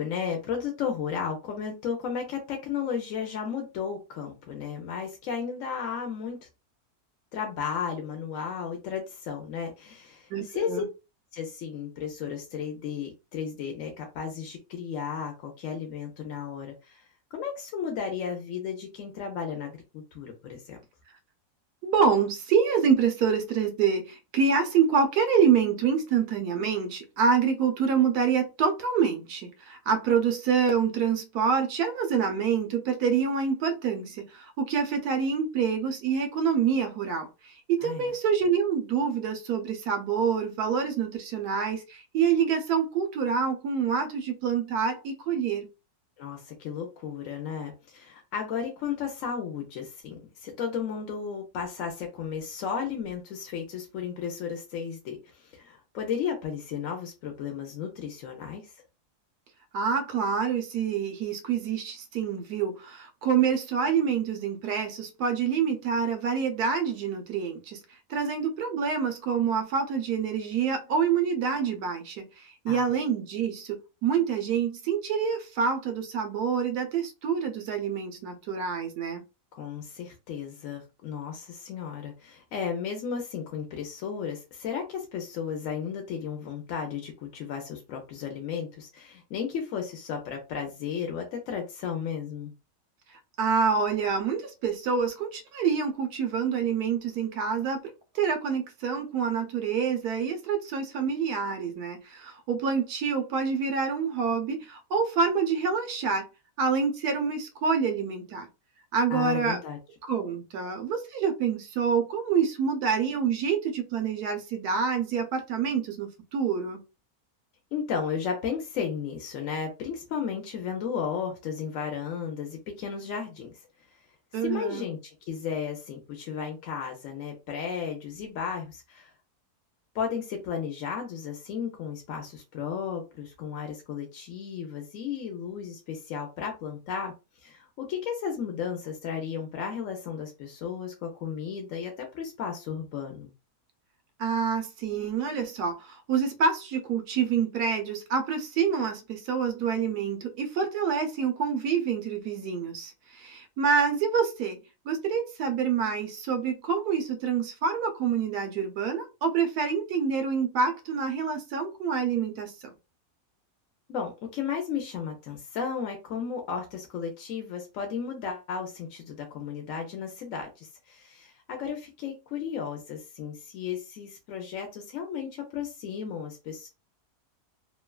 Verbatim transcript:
Né, produtor rural comentou como é que a tecnologia já mudou o campo, né, mas que ainda há muito trabalho manual e tradição, né. Se Uhum. existisse, assim, impressoras três D três D, né, capazes de criar qualquer alimento na hora, como é que isso mudaria a vida de quem trabalha na agricultura, por exemplo? Bom, se as impressoras três D criassem qualquer alimento instantaneamente, a agricultura mudaria totalmente. A produção, transporte e armazenamento perderiam a importância, o que afetaria empregos e a economia rural. E Ah, também é. surgiriam dúvidas sobre sabor, valores nutricionais e a ligação cultural com o ato de plantar e colher. Nossa, que loucura, né. Agora e quanto à saúde, assim, se todo mundo passasse a comer só alimentos feitos por impressoras três D, poderia aparecer novos problemas nutricionais? Ah, claro, esse risco existe sim, viu? Comer só alimentos impressos pode limitar a variedade de nutrientes, trazendo problemas como a falta de energia ou imunidade baixa. E Tá. além disso, muita gente sentiria falta do sabor e da textura dos alimentos naturais, né? Com certeza, nossa senhora. É, mesmo assim, com impressoras, será que as pessoas ainda teriam vontade de cultivar seus próprios alimentos, nem que fosse só para prazer ou até tradição mesmo? Ah, olha, muitas pessoas continuariam cultivando alimentos em casa para ter a conexão com a natureza e as tradições familiares, né? O plantio pode virar um hobby ou forma de relaxar, além de ser uma escolha alimentar. Ah, é Agora, me verdade. conta, você já pensou como isso mudaria o jeito de planejar cidades e apartamentos no futuro? Então, eu já pensei nisso, né? Principalmente vendo hortas em varandas e pequenos jardins. Se mais Aham. gente quiser, assim, cultivar em casa, né? Prédios e bairros podem ser planejados assim, com espaços próprios, com áreas coletivas e luz especial para plantar. O que que essas mudanças trariam para a relação das pessoas com a comida e até para o espaço urbano? Ah, sim, olha só. Os espaços de cultivo em prédios aproximam as pessoas do alimento e fortalecem o convívio entre vizinhos. Mas e você? Gostaria de saber mais sobre como isso transforma a comunidade urbana ou prefere entender o impacto na relação com a alimentação? Bom, o que mais me chama atenção é como hortas coletivas podem mudar o sentido da comunidade nas cidades. Agora eu fiquei curiosa, assim, se esses projetos realmente aproximam as pessoas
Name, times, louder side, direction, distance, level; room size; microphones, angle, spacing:
voice 1, 0.0-6.4 7.3-10.8 11.3-17.0 17.3-20.8 37.8-38.1 46.2-58.7 72.7-72.9 79.5-92.5 109.1-109.8 117.7-123.5 124.4-125.0 125.3-129.1 129.9-137.1 137.4-143.3 163.9-176.7, left 7 dB, 65° left, 0.9 m, -34 dB
voice 2, 10.3-10.8 21.8-45.7 59.7-67.8 68.1-79.2 93.4-106.2 106.6-108.5 108.9-109.6 110.0-116.8 124.3-124.9 144.2-154.6 154.8-162.7, right 6 dB, 85° right, 1.2 m, -27 dB
3.0 x 2.2 x 2.2 m
omnidirectional pair, 1.6 m